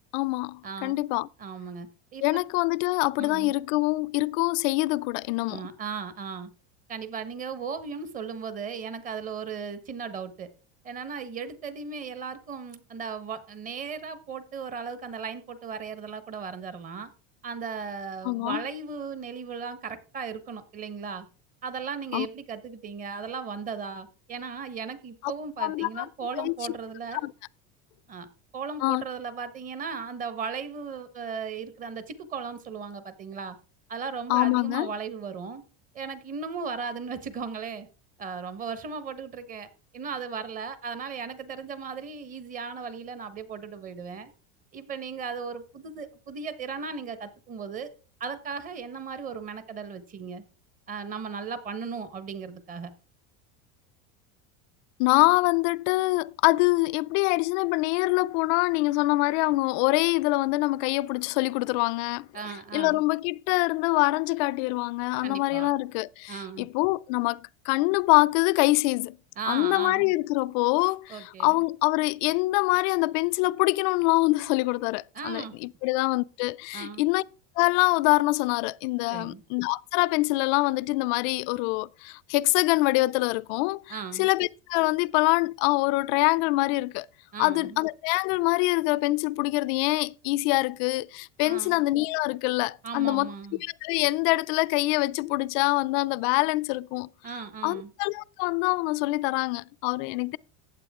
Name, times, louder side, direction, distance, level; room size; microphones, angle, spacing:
voice 1, 0.1-1.3 2.2-5.6 18.2-18.6 22.1-22.3 25.6-26.1 26.4-26.5 27.2-27.3 28.8-29.0 34.3-34.9 55.0-62.3 62.7-69.2 69.5-77.2 77.6-87.1 87.4-93.3 93.6-97.1 97.6-100.4, left 22 dB, 55° left, 0.4 m, -25 dB
voice 2, 0.6-1.0 1.4-2.2 3.2-3.5 5.5-6.5 6.9-10.5 10.8-17.1 17.4-21.3 21.6-27.2 28.1-28.3 28.5-33.6 33.9-35.6 35.9-37.9 38.2-39.7 39.9-44.3 44.7-47.9 48.2-50.4 50.9-52.9 62.3-63.0 65.2-65.7 66.3-66.7 69.4-70.1 71.1-71.6 75.1-75.5 76.7-77.0 79.1-79.4 83.9-84.3 87.3-87.8 91.4-91.8 92.8-93.6 97.2-97.9, right 5 dB, 25° right, 1.2 m, -36 dB
15.0 x 9.1 x 3.6 m
cardioid pair, 170°, 30 cm